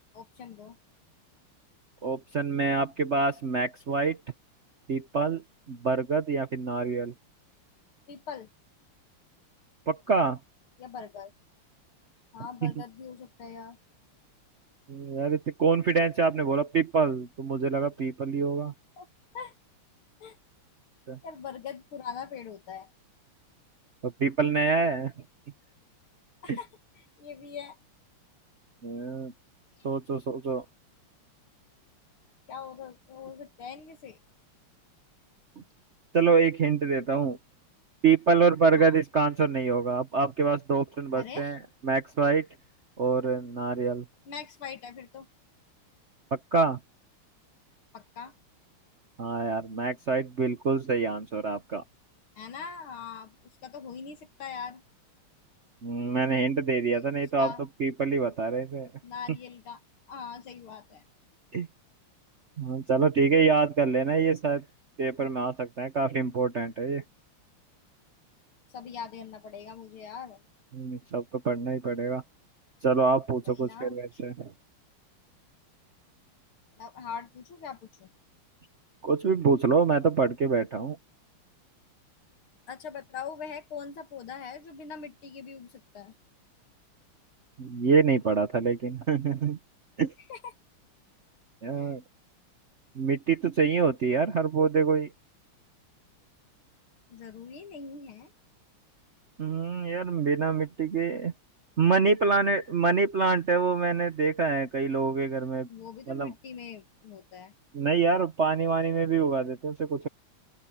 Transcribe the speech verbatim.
Option दो। Option में आपके पास मैक्स वाइट, पीपल, बरगद या फिर नारियल। पीपल पक्का? या बरगद। हाँ बरगद भी हो सकता है यार। यार इतने कॉन्फिडेंस से आपने बोला पीपल, तो मुझे लगा पीपल ही होगा। यार बरगद पुराना पेड़ होता है। तो पीपल नया है। ये भी है। हम्म, सोचो सोचो। क्या हो सकता हो सकता है इनमें से। चलो एक हिंट देता हूँ, पीपल और बरगद इसका आंसर नहीं होगा। अब आपके पास दो ऑप्शन अरे बचते हैं, मैक्स वाइट और नारियल। मैक्स वाइट है फिर तो। पक्का? पक्का। हाँ यार, मैक्स वाइट बिल्कुल सही आंसर है आपका। है ना। हाँ, उसका तो हो ही नहीं सकता यार। हम्म, मैंने हिंट दे दिया था, नहीं तो उसका आप तो पीपल ही बता रहे थे। नारियल का। हाँ सही बात है। हाँ, चलो ठीक है, याद कर लेना, ये शायद पेपर में आ सकता है, काफी इम्पोर्टेंट है ये। सब याद करना पड़ेगा मुझे यार। हम्म, सब तो पढ़ना ही पड़ेगा। चलो आप पूछो वही कुछ ना। फिर मेरे से। अब हार्ड पूछूं क्या पूछूं। कुछ भी पूछ लो, मैं तो पढ़ के बैठा हूँ। अच्छा बताओ वह कौन सा पौधा है जो बिना मिट्टी के भी उग सकता है। ये नहीं पढ़ा था लेकिन। यार, मिट्टी तो चाहिए होती है यार हर पौधे को ही। जरूरी नहीं है। हम्म यार, बिना मिट्टी के मनी प्लांट, मनी प्लांट है वो, मैंने देखा है कई लोगों के घर में, वो भी तो मतलब। मिट्टी में होता है। नहीं यार, पानी वानी में भी उगा देते हैं उसे कुछ।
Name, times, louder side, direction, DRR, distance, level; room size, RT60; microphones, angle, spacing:
voice 1, 0.1-0.8 8.1-8.5 10.8-11.3 12.3-13.8 19.0-19.1 19.3-19.5 20.2-20.4 21.2-22.9 26.4-26.7 27.0-27.8 32.5-34.2 38.8-39.0 41.2-41.6 44.3-45.3 47.9-48.3 52.4-53.4 53.6-54.8 57.4-57.6 59.0-59.8 60.1-61.0 68.7-70.4 73.5-74.0 76.8-78.1 82.7-86.1 90.3-90.5 91.8-91.9 97.1-98.3 105.7-107.5, left 6 dB, 75° left, 2.8 m, -41 dB
voice 2, 2.0-4.2 4.9-5.4 5.7-7.1 9.9-10.4 12.6-12.7 14.9-18.7 21.1-21.2 24.0-25.1 26.5-26.6 28.8-29.3 29.8-30.6 36.1-37.4 38.0-42.5 43.0-44.0 46.5-46.8 49.2-51.8 55.8-57.5 57.8-58.9 61.5-61.7 62.6-64.6 65.0-67.0 70.7-72.2 72.8-74.5 79.0-81.0 87.6-89.6 90.0-90.1 91.6-92.0 93.0-95.1 99.4-101.3 101.8-105.7 106.1-106.3 107.7-110.1, right 5 dB, 50° right, 0.9 m, -26 dB
open air
omnidirectional pair, 2.4 m